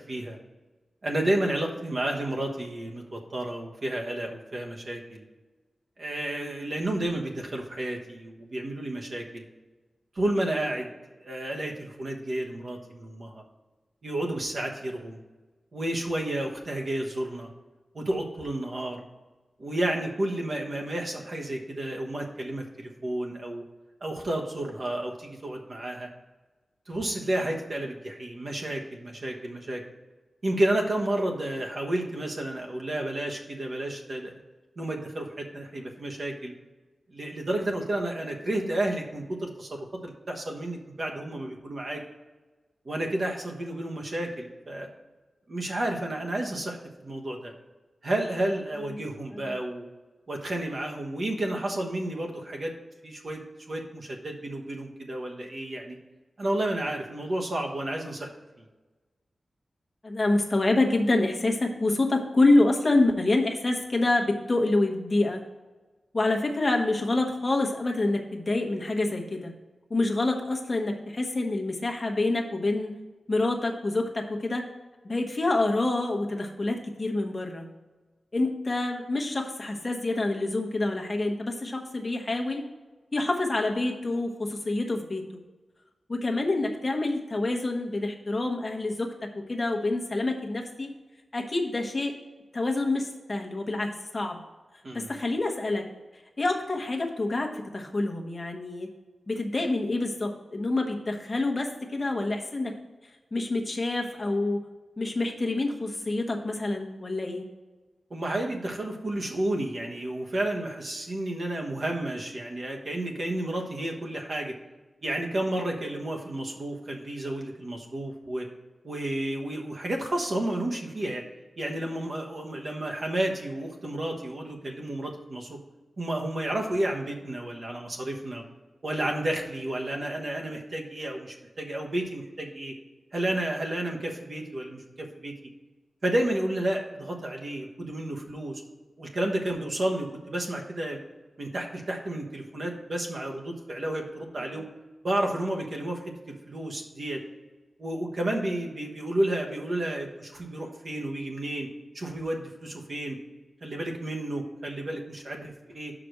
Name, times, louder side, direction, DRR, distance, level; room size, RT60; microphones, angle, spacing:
voice 1, 1.0-5.2 6.0-9.5 10.1-10.9 11.2-13.4 14.0-15.2 15.7-17.5 17.9-19.0 19.6-23.6 24.0-26.1 26.9-29.8 30.4-34.3 34.8-36.5 37.1-42.0 42.8-44.9 45.5-47.5 48.0-49.8 50.3-52.7 53.0-56.0 56.4-58.3 58.6-58.7 94.8-95.2 108.1-114.5 115.0-118.5 118.8-121.2 121.6-125.6 126.0-128.4 128.8-132.7 133.1-135.3 136.0-138.6 139.0-141.0 141.4-144.7 145.0-147.2 147.8-151.7 151.9-153.2 153.6-155.9, right 1 dB, 45° right, 1 dB, 1.2 m, -31 dB
voice 2, 60.0-65.4 66.1-69.5 69.9-73.0 73.3-74.7 75.0-77.7 78.3-82.6 83.1-85.2 86.1-90.9 91.3-92.1 92.5-94.4 94.9-95.9 96.4-98.9 99.3-102.8 103.3-104.6 105.0-107.4 144.5-144.6, left 2 dB, 30° left, 1 dB, 1.0 m, -27 dB
6.0 x 5.0 x 6.3 m, 1.2 s
wide cardioid pair, 150°, 0 cm